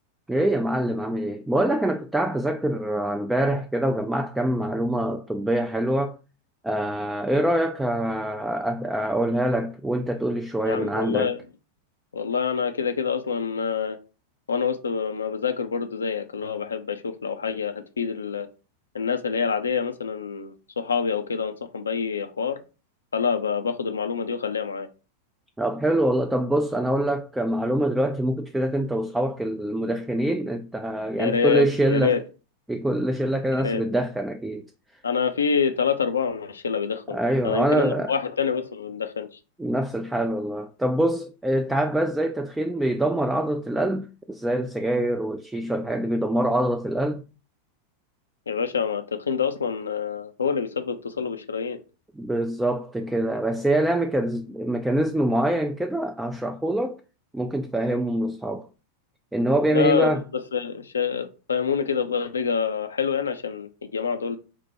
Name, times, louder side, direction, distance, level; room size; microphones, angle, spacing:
voice 1, 0.3-6.2 6.6-11.3 25.6-32.2 32.7-34.7 37.1-38.1 39.6-47.2 52.2-57.0 57.3-58.7 59.3-60.2, right 1 dB, 5° right, 0.3 m, -25 dB
voice 2, 10.7-11.4 12.1-14.0 14.5-18.5 18.9-22.6 23.1-24.9 31.2-32.2 33.6-33.9 35.0-37.2 37.4-39.4 48.5-51.8 59.7-64.4, left 6 dB, 70° left, 0.5 m, -26 dB
4.5 x 2.2 x 4.3 m
figure-of-eight pair, 90°, 0 cm